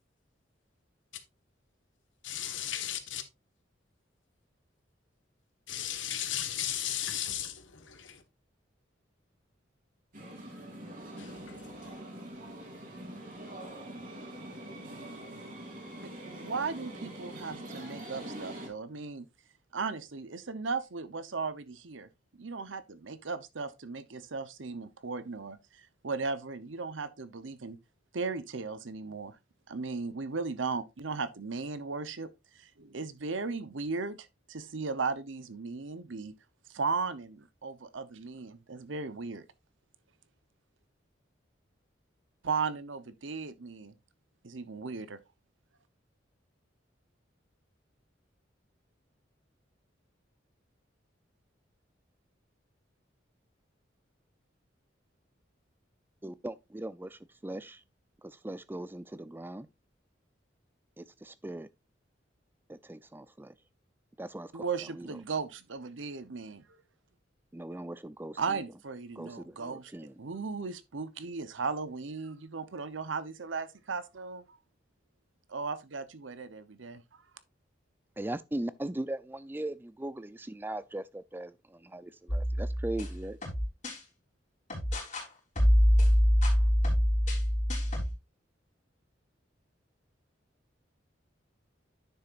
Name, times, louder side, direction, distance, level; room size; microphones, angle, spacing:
voice 1, 2.2-3.2 5.7-7.6 7.9-8.2 11.2-11.3, left 11 dB, 80° left, 1.4 m, -35 dB
sound 1, 10.1-18.7, right 1 dB, 45° right, 2.9 m, -44 dB
voice 2, 16.4-19.3 19.7-22.1 22.4-27.8 28.1-29.4 29.7-32.3 32.6-36.3 36.7-39.5 42.4-43.9 44.4-45.2 64.5-66.6 68.4-69.9 70.2-74.6 75.5-77.0, right 4 dB, 85° right, 0.8 m, -36 dB
voice 3, 56.2-57.8 58.2-59.7 61.0-61.7 62.7-63.5 64.2-64.6 64.9-65.1 67.5-68.6 69.2-70.1 78.2-83.4, right 1 dB, 10° right, 0.4 m, -39 dB
sound 2, 82.3-84.0 84.7-85.3 85.6-88.1, equal, 40° left, 3.3 m, -25 dB
9.5 x 6.8 x 2.5 m
head